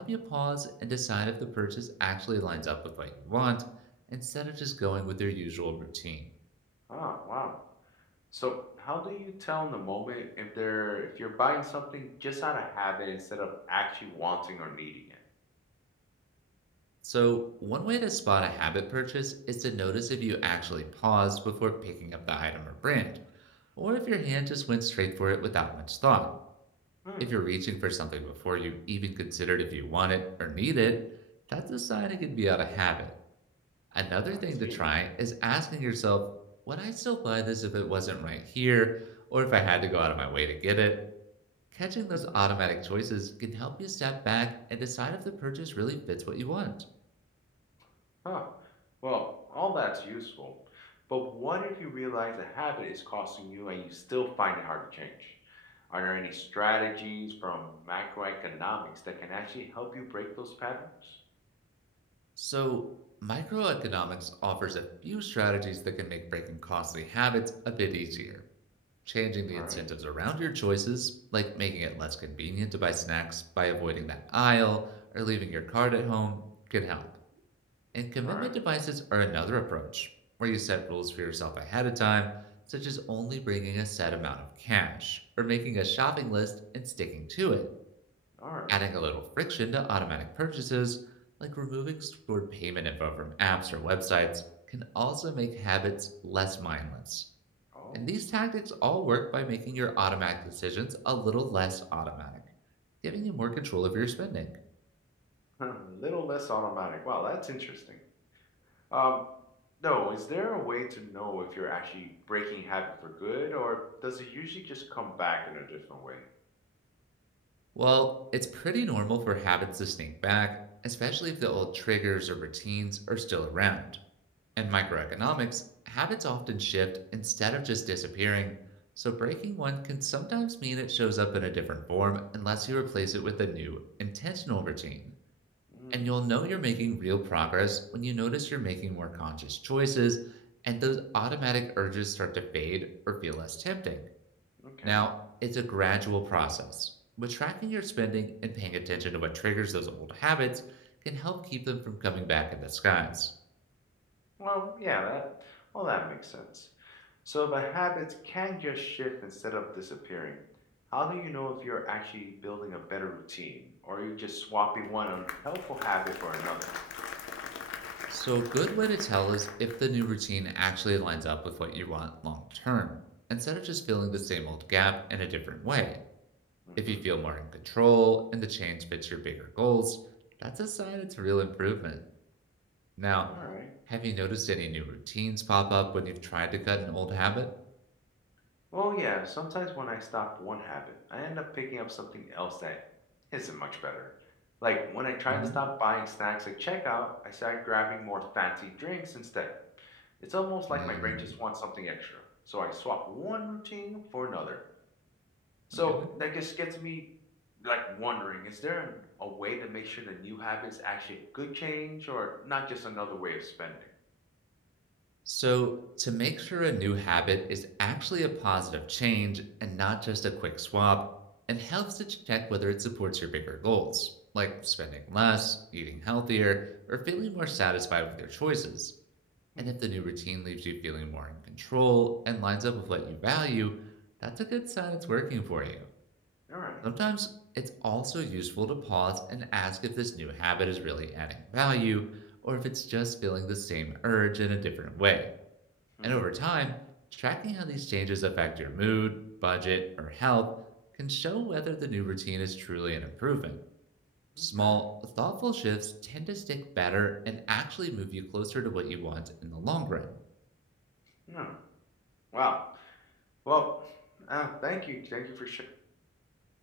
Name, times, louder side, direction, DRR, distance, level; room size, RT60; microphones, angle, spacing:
voice 1, 0.0-3.6 4.1-6.2 17.0-23.1 23.8-26.3 27.2-31.0 31.5-33.1 33.9-36.2 36.7-38.9 39.3-41.0 41.7-46.7 62.4-62.8 63.2-68.4 69.1-74.8 75.1-76.4 76.7-77.0 77.9-80.1 80.4-82.3 82.7-87.6 88.7-91.0 91.4-94.4 94.7-97.2 97.9-102.4 103.0-104.5 117.8-118.1 118.5-120.5 120.8-123.8 124.6-128.5 129.0-135.1 135.9-140.2 140.6-144.0 144.8-145.1 145.4-146.9 147.2-150.5 151.1-153.3 168.1-173.0 173.3-176.0 176.8-180.0 180.4-182.0 183.0-183.3 183.9-187.5 195.4-195.6 200.7-201.1 205.7-206.1 215.3-215.7 216.0-221.0 221.5-224.1 224.3-226.6 226.9-228.9 229.6-233.7 234.2-235.9 236.8-237.3 237.5-242.0 242.4-245.3 246.0-246.7 247.1-250.5 251.0-253.6 254.4-254.8 255.2-260.0, right 5 dB, 70° right, 10 dB, 0.3 m, -30 dB
voice 2, 6.9-7.5 8.3-15.2 27.0-27.3 34.3-34.8 42.3-42.4 48.2-48.4 49.0-49.2 49.5-61.2 69.5-69.9 78.2-78.5 88.4-88.8 97.7-98.1 105.6-108.0 108.9-109.2 109.8-116.2 135.7-136.1 144.6-145.0 154.4-160.4 160.9-166.7 176.7-177.0 183.3-183.7 188.7-190.8 191.1-192.8 193.3-194.1 194.6-199.5 199.8-200.0 200.3-202.2 202.5-204.6 205.7-207.0 207.6-213.8 229.6-229.7 236.5-236.9 246.0-246.2 254.4-254.8 261.3-261.5 262.3-263.0 263.5-264.0 264.3-265.6, left 2 dB, 15° left, 3 dB, 0.4 m, -34 dB
Applause, 164.8-170.3, left 6 dB, 80° left, 0.4 m, -41 dB
4.1 x 2.5 x 3.2 m, 0.75 s
head